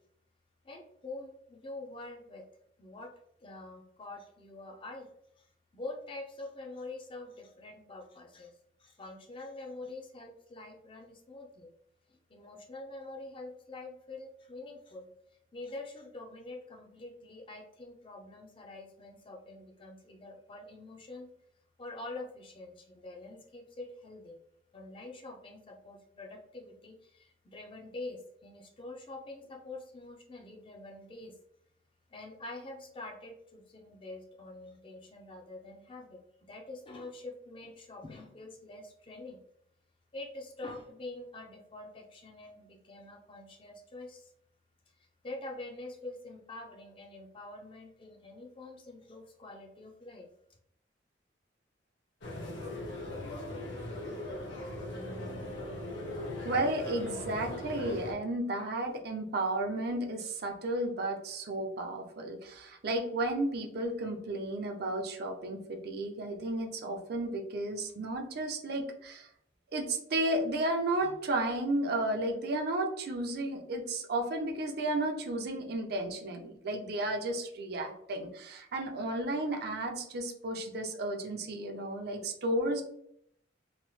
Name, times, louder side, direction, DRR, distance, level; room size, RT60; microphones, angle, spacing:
voice 1, 0.6-2.4 2.8-3.1 3.4-5.1 5.4-5.5 5.7-11.7 12.1-15.1 15.5-21.3 21.8-24.4 24.7-31.3 32.1-39.4 40.1-44.3 45.0-50.3, left 2 dB, 30° left, 1 dB, 0.4 m, -46 dB
sound 1, 52.2-58.1, left 1 dB, 70° left, 0.7 m, -39 dB
voice 2, 56.4-69.3 69.7-82.8, right 1 dB, 60° right, 3 dB, 0.5 m, -33 dB
2.9 x 2.0 x 3.0 m, 0.72 s
head